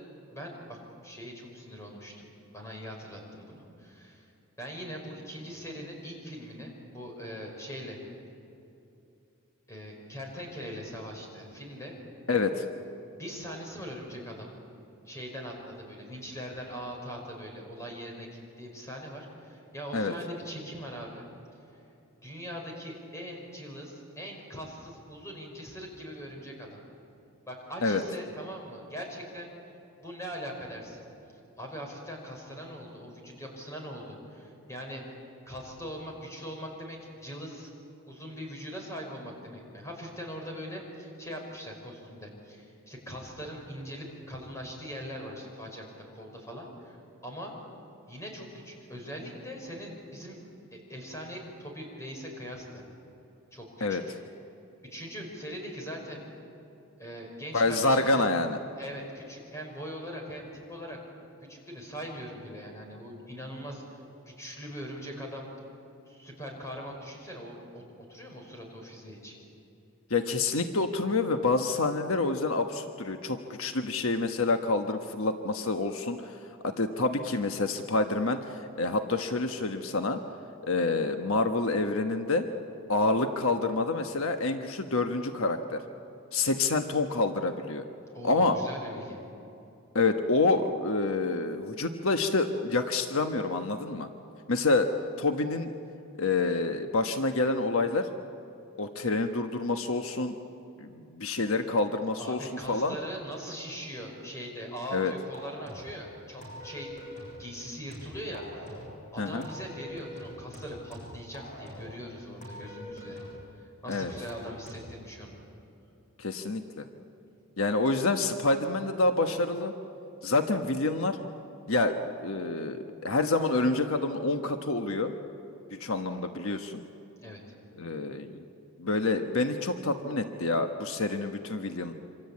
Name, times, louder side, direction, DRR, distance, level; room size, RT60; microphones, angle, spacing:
voice 1, 0.3-0.8 1.0-2.2 2.5-4.3 4.6-8.0 9.7-12.0 13.2-14.6 15.0-18.3 18.6-21.3 21.7-21.8 22.2-26.8 27.5-29.5 30.0-31.0 31.6-35.0 35.5-37.7 38.1-45.9 46.1-47.0 47.2-47.5 48.1-50.4 50.7-52.8 53.5-54.2 54.9-56.2 57.0-58.3 58.8-61.0 61.5-65.5 66.1-67.8 68.1-69.4 88.1-89.2 102.2-108.8 109.1-113.2 113.5-115.4 127.2-127.4, equal, 15° left, 1 dB, 5.6 m, -41 dB
voice 2, 12.3-12.6 19.9-20.1 27.8-28.0 53.8-54.0 57.5-58.6 70.1-76.3 76.6-80.2 80.6-82.4 82.9-85.8 86.3-87.8 88.2-88.6 89.9-94.1 94.5-94.9 95.2-95.7 96.2-98.1 98.8-100.4 100.8-102.4 102.7-102.9 104.9-105.1 109.2-109.5 113.9-114.1 116.2-116.9 117.6-119.7 120.2-121.2 121.7-122.0 122.2-125.1 125.7-126.8 127.8-128.4 128.8-131.9, left 3 dB, 75° left, 6 dB, 1.2 m, -27 dB
sound 1, 105.3-106.0 106.4-107.5 107.9-109.0 109.4-112.0 112.4-113.5 113.9-114.9, left 1 dB, 35° left, 7.4 m, -44 dB
27.0 x 25.5 x 8.5 m, 2.8 s
head